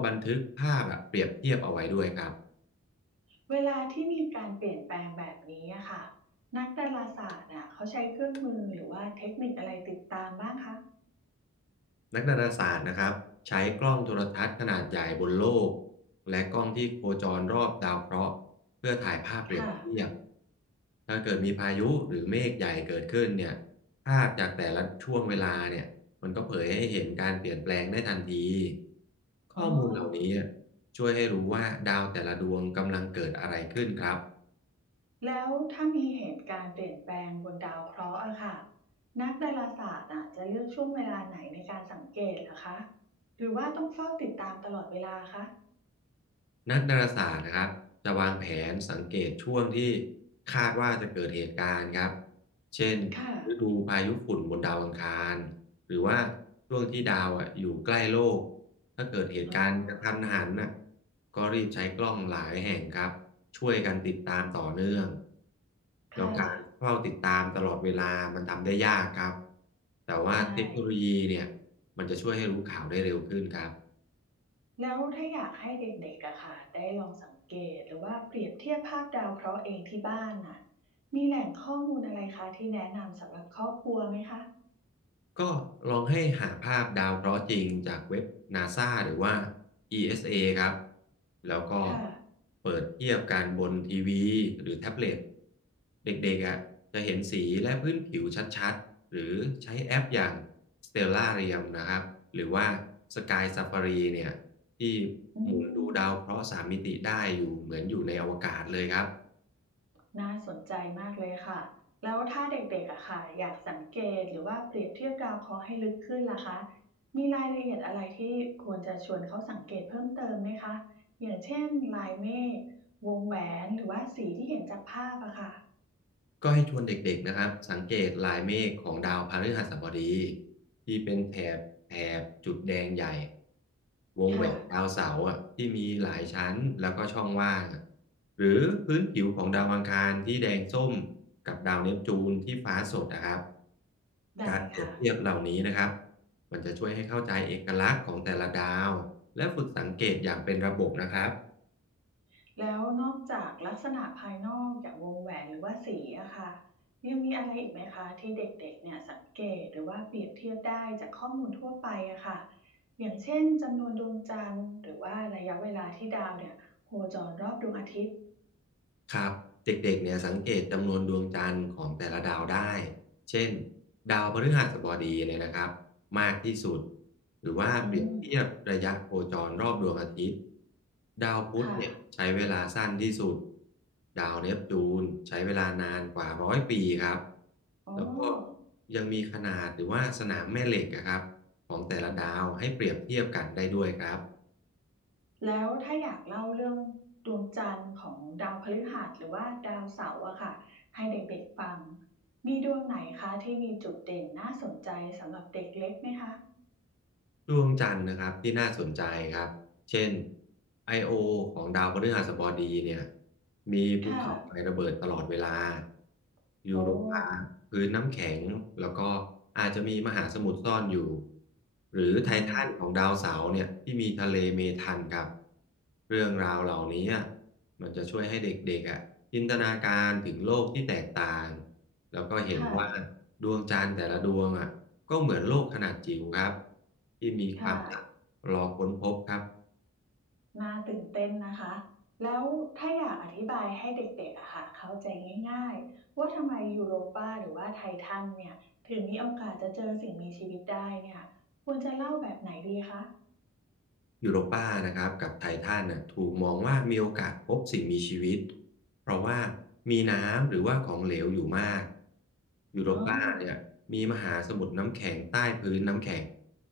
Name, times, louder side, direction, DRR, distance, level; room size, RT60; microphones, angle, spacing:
voice 1, 0.0-2.3 12.1-13.1 13.5-15.7 16.3-18.3 18.8-20.1 21.1-23.5 24.1-25.8 26.2-28.7 29.6-30.4 30.9-34.2 46.7-47.7 48.0-50.0 50.5-52.1 52.7-53.1 53.4-55.5 55.9-56.3 56.7-58.4 59.0-60.7 61.3-63.1 63.6-65.2 66.2-69.3 70.1-71.5 72.0-73.7 85.4-88.2 88.5-89.5 89.9-90.7 91.4-92.0 92.6-95.2 96.0-96.6 96.9-98.7 99.1-100.4 100.9-102.0 102.3-102.8 103.1-104.3 104.8-105.1 105.4-109.1 126.4-130.3 130.9-131.6 131.9-133.3 134.2-137.8 138.4-141.1 141.5-143.4 144.4-145.9 146.5-149.0 149.4-151.3 169.1-169.3 169.7-172.9 173.3-173.6 174.1-175.7 176.1-176.8 177.4-180.3 181.2-181.9 182.2-183.4 184.2-187.2 188.0-188.4 188.9-191.2 191.7-194.2 207.5-209.5 209.9-210.2 210.9-213.1 213.7-215.8 216.6-217.4 217.7-219.2 219.5-221.2 221.9-225.3 226.1-227.3 227.8-229.0 229.3-231.6 232.1-233.0 233.4-234.7 235.1-236.5 237.2-238.0 238.4-239.4 254.2-258.4 259.1-259.5 259.9-261.8 262.7-263.6 263.9-266.2, left 4 dB, 50° left, 6 dB, 0.4 m, -30 dB
voice 2, 3.5-6.1 6.5-10.8 19.5-19.8 29.5-30.2 35.2-38.6 39.1-42.9 43.4-45.5 53.1-53.5 59.5-60.0 66.1-66.6 70.4-70.8 74.8-80.6 81.1-84.5 91.8-92.1 105.3-106.0 110.1-111.7 112.0-116.6 117.1-120.8 121.2-122.6 123.0-125.6 134.3-134.6 144.3-145.0 152.6-156.6 157.0-162.4 163.0-168.1 177.8-178.3 181.6-181.9 187.9-188.5 195.4-196.9 197.2-202.0 202.4-206.4 214.0-214.4 216.7-217.3 222.2-222.7 232.5-232.9 237.5-238.0 240.5-241.8 242.2-245.8 246.2-248.5 248.8-251.2 251.7-253.1 262.9-263.4, right 1 dB, 80° right, 1 dB, 0.9 m, -35 dB
3.8 x 3.2 x 2.5 m, 0.62 s
head